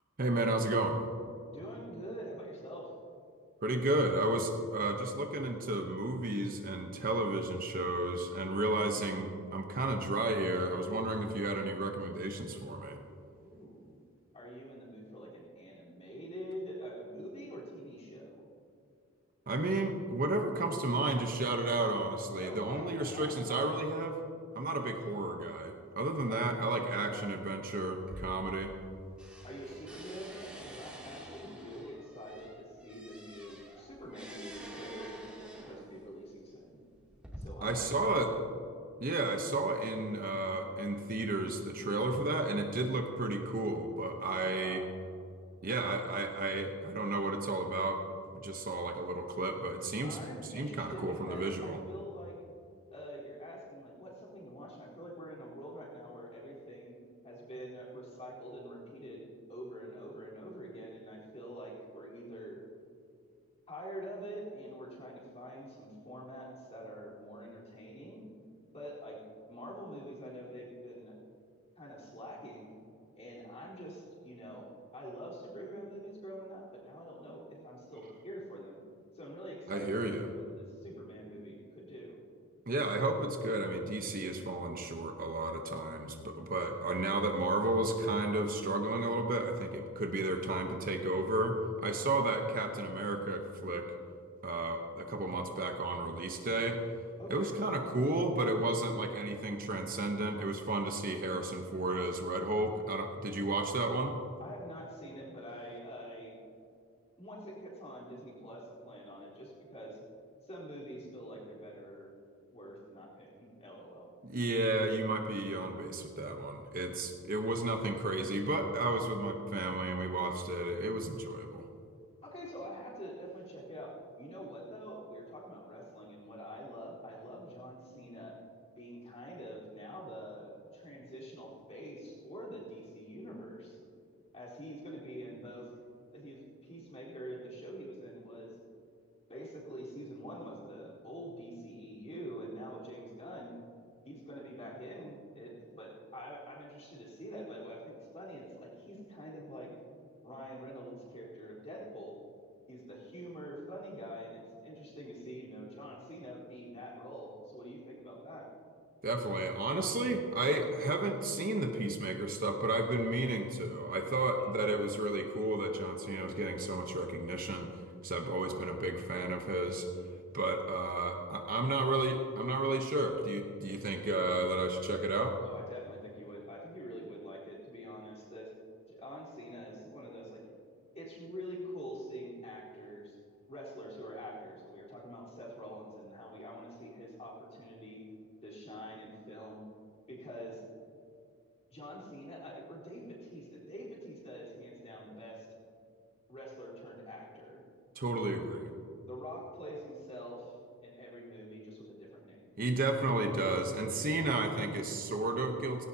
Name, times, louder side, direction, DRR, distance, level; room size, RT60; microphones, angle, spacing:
voice 1, 0.2-1.0 3.6-13.0 19.5-24.1 24.5-28.7 37.6-38.3 39.0-44.8 45.6-48.1 48.3-50.2 50.5-51.8 79.7-80.3 82.7-93.9 94.4-96.8 97.3-104.2 114.2-121.7 159.0-167.7 168.0-169.9 170.3-175.4 198.0-198.7 202.6-205.9, right 2 dB, 40° right, 4 dB, 0.9 m, -33 dB
voice 2, 1.5-2.9 13.3-14.0 14.3-18.4 22.3-23.8 26.3-26.7 29.4-36.8 37.3-38.1 44.4-44.8 50.0-52.3 52.9-57.0 57.2-62.6 63.7-68.2 68.7-69.2 69.5-71.2 71.8-72.7 73.1-74.7 74.9-78.8 79.1-82.2 97.2-97.5 104.4-106.4 107.2-110.0 110.4-112.1 112.5-114.1 122.2-123.9 124.2-128.3 128.8-133.8 134.3-135.7 136.1-138.5 139.3-143.5 144.0-145.5 145.8-149.7 150.2-152.1 152.7-158.4 164.4-164.7 175.4-178.5 178.9-180.4 180.9-183.2 183.5-188.0 188.4-189.6 190.1-190.6 191.7-195.5 196.3-197.6 198.2-198.4 199.1-200.6 200.8-202.5, equal, 30° left, -6 dB, 4.1 m, -46 dB
sound 1, 28.0-28.9 29.2-36.0 36.8-37.4, right 1 dB, 5° right, 2.8 m, -49 dB
17.5 x 17.0 x 2.9 m, 2.4 s
head